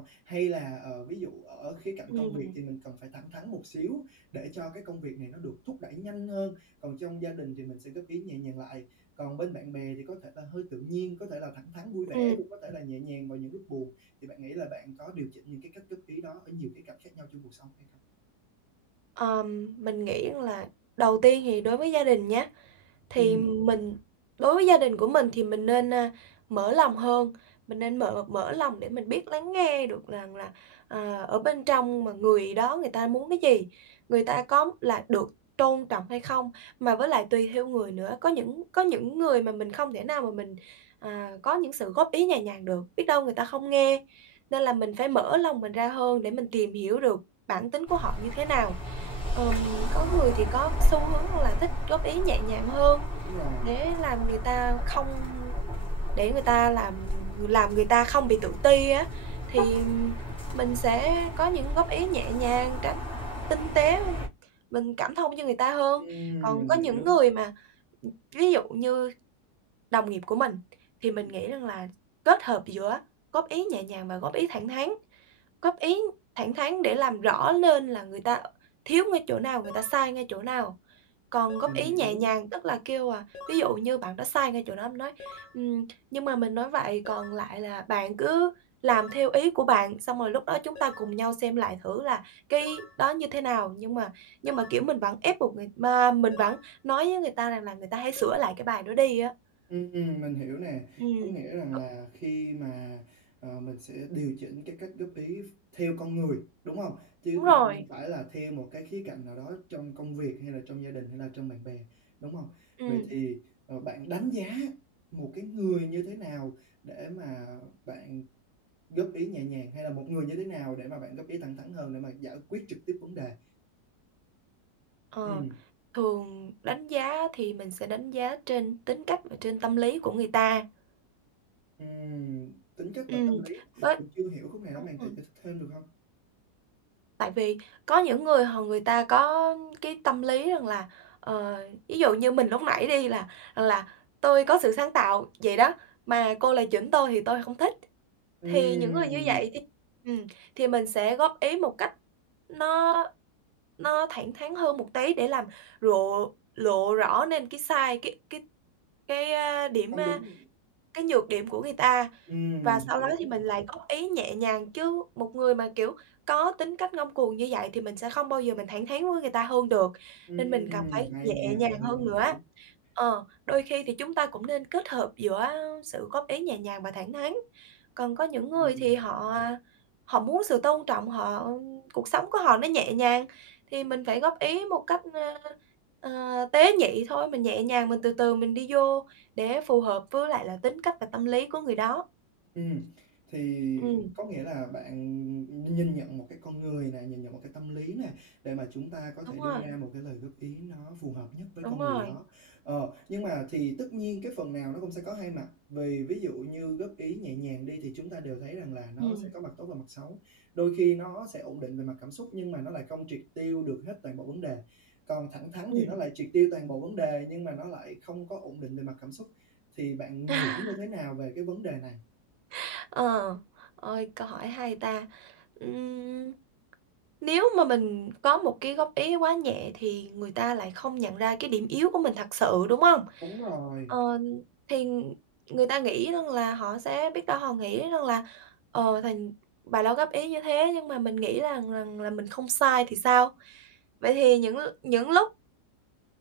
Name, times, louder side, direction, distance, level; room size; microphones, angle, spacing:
voice 1, 0.0-17.7 23.1-23.5 53.2-53.8 66.0-67.2 81.7-82.3 99.7-111.8 112.2-113.4 113.7-114.8 115.1-118.2 118.9-123.3 125.2-125.6 131.8-135.9 148.4-149.4 159.9-160.5 162.3-163.3 170.3-172.4 178.5-178.9 192.5-219.3 219.7-222.0 233.2-233.9, right 5 dB, 45° right, 1.1 m, -35 dB
voice 2, 2.1-2.5 12.1-12.3 19.2-20.7 21.0-22.5 23.1-24.0 24.4-27.3 27.7-30.5 30.9-33.6 34.1-35.3 35.6-44.0 44.5-47.2 47.5-53.0 53.6-55.5 56.2-60.2 60.5-63.0 63.5-64.3 64.7-66.0 66.4-67.5 68.3-69.1 69.9-70.6 71.0-71.9 72.3-73.0 73.3-75.0 75.6-78.5 78.9-80.7 81.3-83.2 83.5-85.9 86.1-88.5 88.8-99.3 101.0-101.3 107.4-107.8 112.8-113.1 125.1-125.4 125.9-130.6 133.1-133.4 133.8-134.0 134.8-135.2 137.2-143.9 144.2-145.7 146.1-147.7 148.5-149.5 150.0-151.9 152.5-153.1 153.8-156.3 156.6-158.4 159.1-160.2 160.9-162.1 162.6-165.9 166.3-172.4 173.0-179.6 180.1-185.5 186.0-189.0 189.4-192.0 193.8-194.1 199.3-199.7 201.6-202.2 209.0-209.3 215.7-215.9 220.3-220.7 222.5-223.4 223.8-225.3 225.6-226.3 227.2-233.1 233.9-234.4 234.7-235.1 235.5-238.5 238.7-239.3 239.7-243.7 244.0-245.3, right 11 dB, 85° right, 1.3 m, -27 dB
sound 1, 47.9-64.3, equal, 5° left, 0.7 m, -30 dB
sound 2, 79.6-80.0 81.5-81.9 83.3-83.7 85.2-85.6 87.1-87.4 88.9-89.3 90.8-91.1 92.6-93.0 94.5-94.8 96.3-96.7 98.2-98.3, left 4 dB, 75° left, 1.2 m, -44 dB
2.7 x 2.5 x 3.1 m
omnidirectional pair, 1.9 m